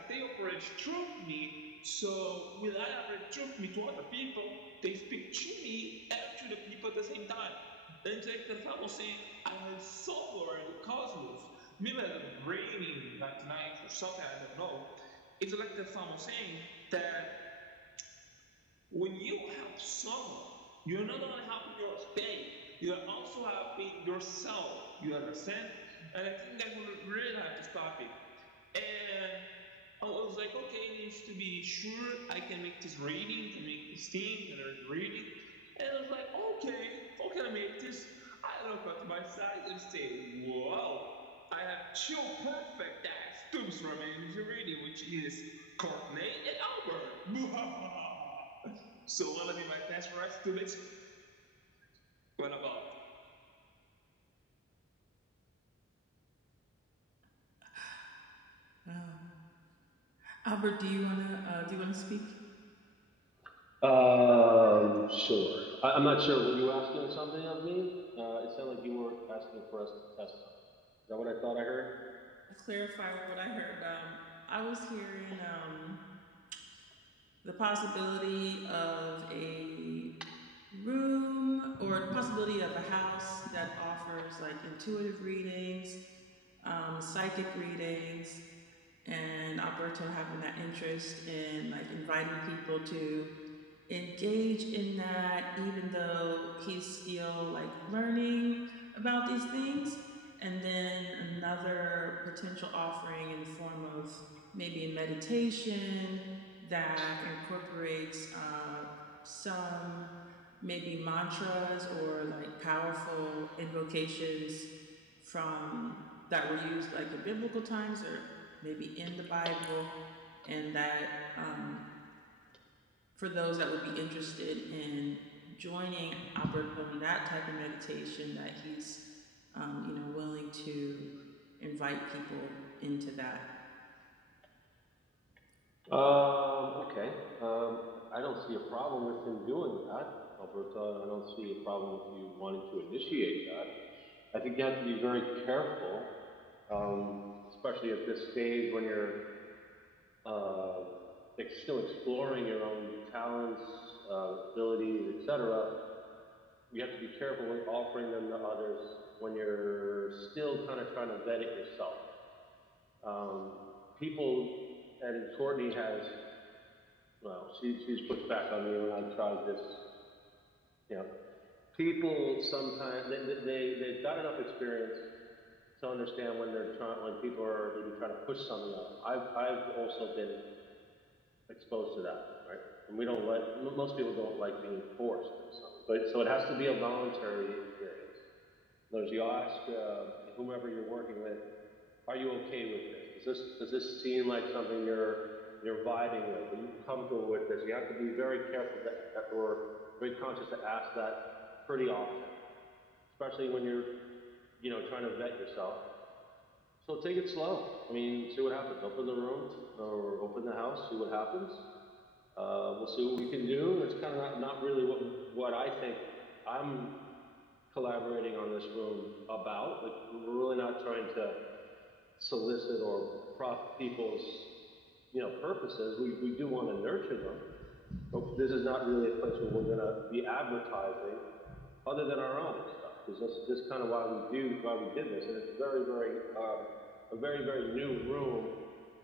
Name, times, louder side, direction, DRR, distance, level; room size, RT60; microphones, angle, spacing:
voice 1, 0.0-1.5 1.8-4.6 4.8-7.6 8.0-17.3 18.9-20.5 20.8-22.5 22.8-25.7 26.0-28.1 28.7-29.4 30.0-35.3 35.8-41.1 41.5-45.4 45.8-50.8 52.4-52.9, right 3 dB, 75° right, 5 dB, 1.0 m, -40 dB
voice 2, 57.6-58.2 58.8-59.3 60.2-62.2 72.5-74.2 74.5-76.0 77.4-80.1 80.7-86.0 86.6-88.4 89.0-93.3 93.9-100.0 100.4-104.2 104.5-106.2 106.6-108.9 109.2-110.4 110.6-114.7 115.2-116.0 116.3-118.2 118.6-119.9 120.4-121.8 123.2-125.2 125.5-129.0 129.5-131.1 131.6-133.4, right 2 dB, 40° right, 3 dB, 1.4 m, -37 dB
voice 3, 63.8-67.9 68.2-69.9 70.2-70.4 71.1-71.9 75.3-75.4 107.0-107.1 135.8-140.1 140.4-143.7 144.3-146.1 146.7-147.2 147.6-149.1 150.2-151.1 151.4-155.7 156.7-162.0 163.0-163.6 164.0-164.5 165.0-166.1 167.2-169.8 170.9-171.1 171.8-174.9 175.8-180.4 181.7-182.6 182.9-188.1 188.9-191.4 192.1-195.2 195.6-199.6 200.0-201.2 201.7-202.3 203.2-203.9 204.6-205.8 206.9-209.5 209.8-211.6 212.4-216.0 216.5-216.9 217.8-221.3 222.2-223.0 223.4-224.4 225.1-227.4 227.9-231.2 231.5-231.6 231.9-236.7 237.1-238.5, equal, 5° right, -1 dB, 1.2 m, -35 dB
18.0 x 7.3 x 9.1 m, 2.2 s
head